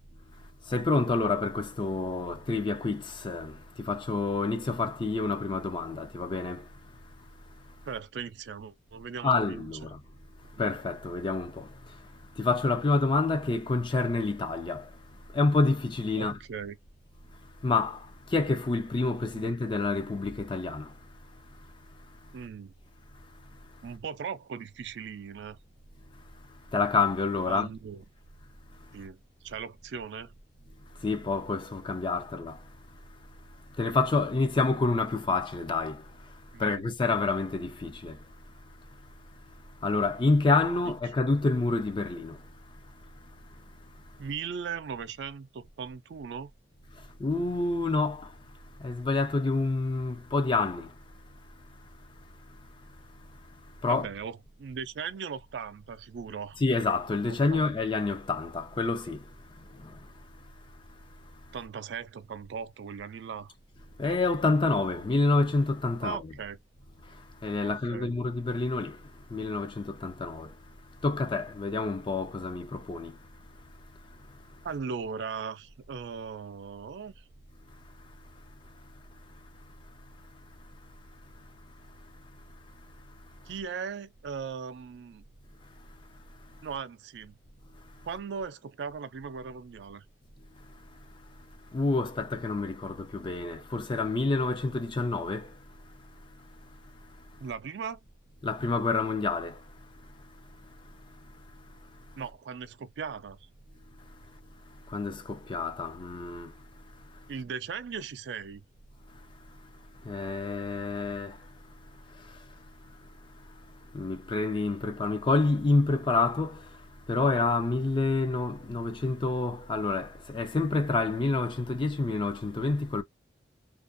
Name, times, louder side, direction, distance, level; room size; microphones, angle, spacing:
voice 1, 0.7-3.5 3.8-6.6 9.2-10.0 10.6-11.7 12.4-14.8 15.3-16.4 17.6-18.0 18.3-20.9 26.7-27.7 31.0-32.6 33.8-36.0 36.6-38.2 39.8-42.4 47.2-48.2 48.8-50.9 53.8-54.1 56.6-59.2 64.0-66.3 67.4-68.9 69.3-70.5 71.0-73.1 91.7-95.5 98.4-99.5 104.9-106.5 110.1-111.3 113.9-116.6 117.1-123.0, left 3 dB, 25° left, 0.4 m, -28 dB
voice 2, 7.8-9.7 10.5-10.6 16.2-16.8 19.3-19.5 22.3-22.7 23.8-25.6 27.5-28.0 28.9-30.3 36.5-36.8 44.2-46.5 53.9-56.6 57.5-57.7 61.5-63.5 66.0-66.6 67.6-68.1 74.6-77.1 83.5-85.2 86.6-87.3 88.0-90.0 97.4-98.0 102.2-103.4 107.3-108.6, right 6 dB, 70° right, 0.4 m, -38 dB
2.4 x 2.3 x 2.5 m
head